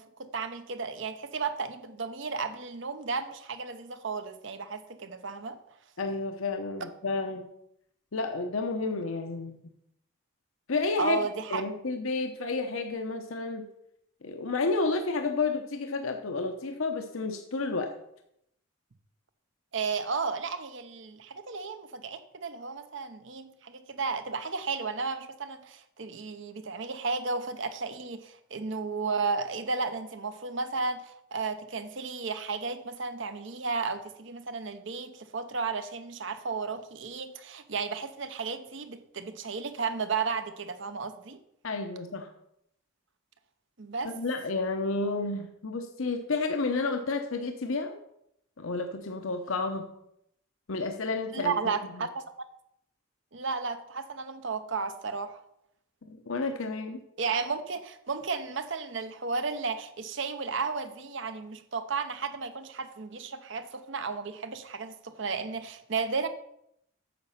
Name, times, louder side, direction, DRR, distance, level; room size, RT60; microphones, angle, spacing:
voice 1, 0.0-5.6 8.8-8.9 11.0-11.6 19.7-41.4 43.8-44.1 51.3-52.5 53.3-55.4 57.2-66.3, right 4 dB, 60° right, 10 dB, 0.8 m, -33 dB
voice 2, 6.0-7.5 8.1-9.6 10.7-11.2 11.5-13.6 14.2-17.9 41.6-42.3 44.0-47.9 48.6-49.9 50.7-52.1 56.1-57.0, left 3 dB, 75° left, 5 dB, 0.8 m, -31 dB
9.4 x 6.7 x 5.7 m, 0.77 s
head